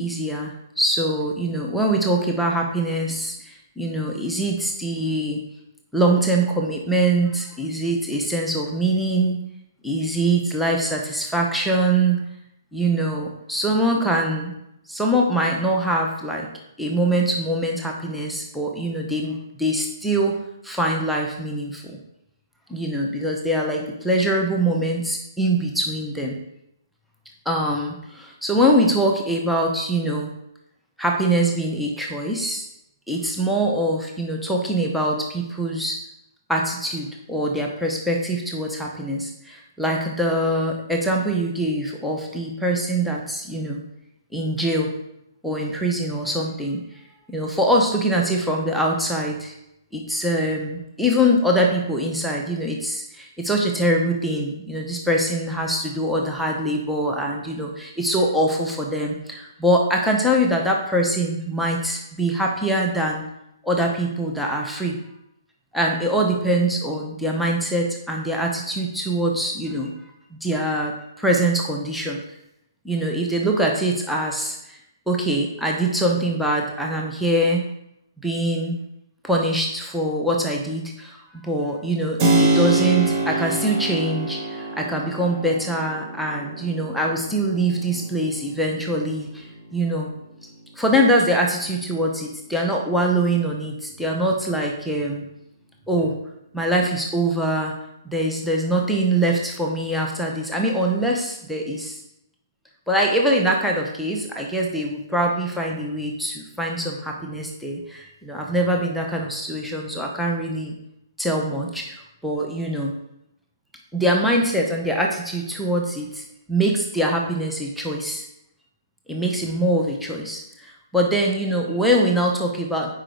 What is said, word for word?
easier. So, you know, when we talk about happiness, you know, is it the long term commitment? Is it a sense of meaning? Is it life satisfaction? You know, someone can, someone might not have like a moment to moment happiness, but you know, they they still find life meaningful, you know, because they are like the pleasurable moments in between them. Um, so when we talk about, you know, happiness being a choice, it's more of, you know, talking about people's attitude or their perspective towards happiness. Like the example you gave of the person that's, you know, in jail or in prison or something. You know, for us looking at it from the outside, it's um even other people inside, you know, it's it's such a terrible thing. You know, this person has to do all the hard labor and you know it's so awful for them. But I can tell you that that person might be happier than other people that are free, and it all depends on their mindset and their attitude towards you know their present condition. You know, if they look at it as, okay, I did something bad and I'm here being punished for what I did, but you know it doesn't, I can still change, I can become better, and you know I will still leave this place eventually. You know, for them that's their attitude towards it. They are not wallowing on it. They are not like um oh, my life is over, there's there's nothing left for me after this. I mean, unless there is, but like even in that kind of case, I guess they would probably find a way to find some happiness there. You know, I've never been in that kind of situation, so I can't really tell much. But you know, their mindset and their attitude towards it makes their happiness a choice. It makes it more of a choice. But then, you know, when we now talk about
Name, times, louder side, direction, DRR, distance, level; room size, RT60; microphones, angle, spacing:
voice 1, 0.0-5.4 5.9-9.4 9.8-12.2 12.7-14.5 14.9-16.5 16.8-20.4 20.6-22.0 22.7-26.4 27.5-30.3 31.0-32.7 33.1-36.0 36.5-43.8 44.3-44.9 45.4-46.8 47.3-49.5 49.9-63.2 63.6-65.0 65.7-69.9 70.3-72.2 72.8-74.8 75.1-77.6 78.2-78.7 79.2-90.1 90.8-95.2 95.9-96.2 96.5-97.7 98.0-102.0 102.9-110.7 111.2-112.9 113.9-118.3 119.1-122.9, right 1 dB, ahead, -2 dB, 0.7 m, -23 dB
Keyboard (musical), 82.2-90.7, right 2 dB, 30° right, 0.9 m, -26 dB
4.9 x 4.9 x 4.6 m, 0.82 s
figure-of-eight pair, 130°, 2 cm